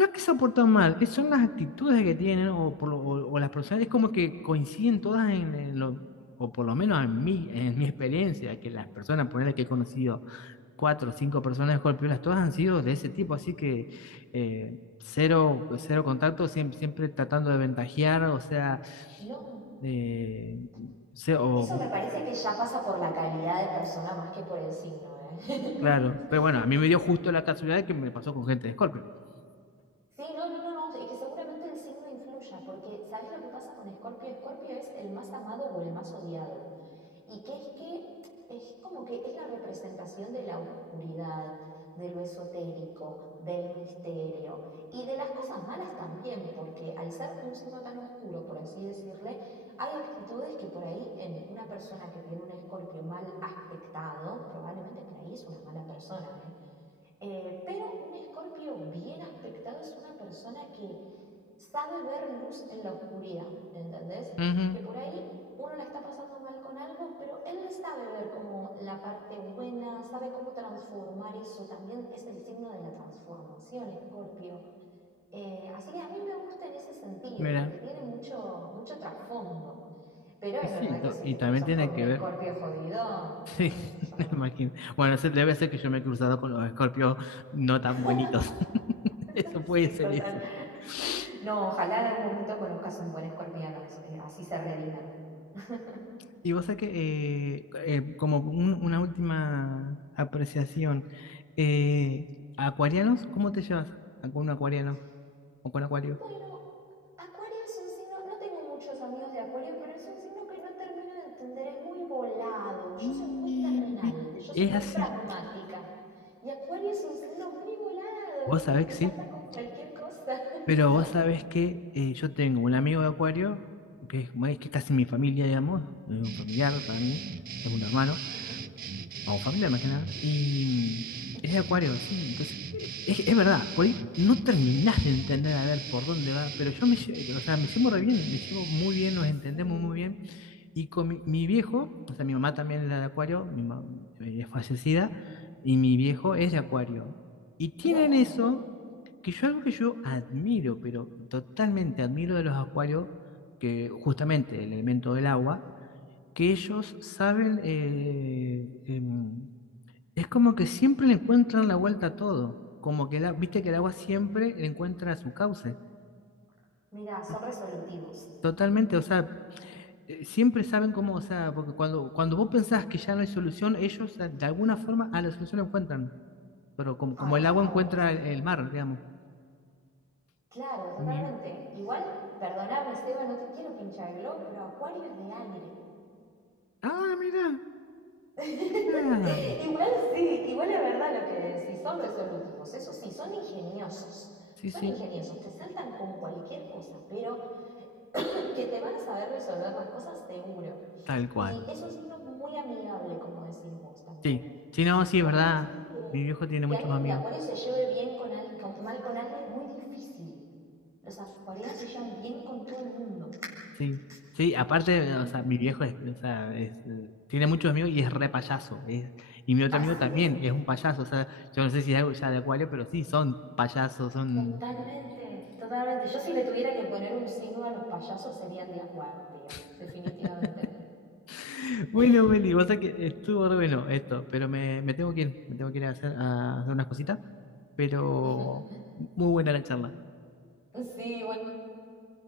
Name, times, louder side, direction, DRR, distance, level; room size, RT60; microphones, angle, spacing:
voice 1, 0.0-6.0 6.4-10.5 10.8-14.8 15.1-19.2 19.8-21.8 25.8-29.0 64.4-64.8 77.4-77.7 80.8-82.2 83.6-83.9 84.2-88.4 89.5-90.2 90.9-91.3 96.4-102.3 102.6-103.9 104.2-105.0 105.7-106.2 113.0-115.1 118.5-119.1 120.7-123.6 124.1-127.2 127.6-128.2 129.3-131.0 131.4-141.9 142.2-145.1 145.6-147.1 147.6-148.6 149.2-153.1 153.6-155.6 156.4-159.5 160.2-162.5 162.8-165.8 168.4-169.3 169.6-176.1 176.8-179.0 181.0-181.3 186.8-187.6 188.9-189.4 194.6-195.0 201.1-201.6 204.2-204.4 204.7-205.7 206.1-207.2 213.8-214.0 214.4-224.6 229.5-229.6 231.3-237.2 237.8-238.6 239.0-239.9, left 4 dB, 80° left, 15 dB, 0.6 m, -27 dB
voice 2, 19.2-19.7 21.6-25.9 26.3-26.6 30.2-36.6 37.3-38.0 38.5-41.6 42.0-44.6 44.9-56.5 57.2-61.0 61.7-64.3 64.7-65.2 65.6-74.6 75.3-79.8 80.4-84.4 87.8-88.5 89.3-89.5 89.8-90.7 91.0-95.1 95.5-96.0 106.2-106.6 107.2-115.9 116.4-118.6 118.9-121.1 126.7-126.8 131.3-131.4 139.5-139.9 146.3-146.4 147.8-148.5 166.9-168.2 177.2-178.0 180.5-185.7 188.4-194.3 194.7-197.5 197.8-197.9 198.1-201.1 201.4-204.4 205.2-206.2 206.7-210.4 211.0-213.5 214.1-214.2 215.2-215.4 219.7-220.2 220.4-220.5 224.4-230.6 231.9-232.2 238.2-238.8 240.7-241.3, right 1 dB, 15° right, -3 dB, 7.1 m, -37 dB
sound 1, 126.2-139.4, right 7 dB, 40° right, 0.6 m, -39 dB
29.5 x 24.0 x 6.9 m, 2.2 s
head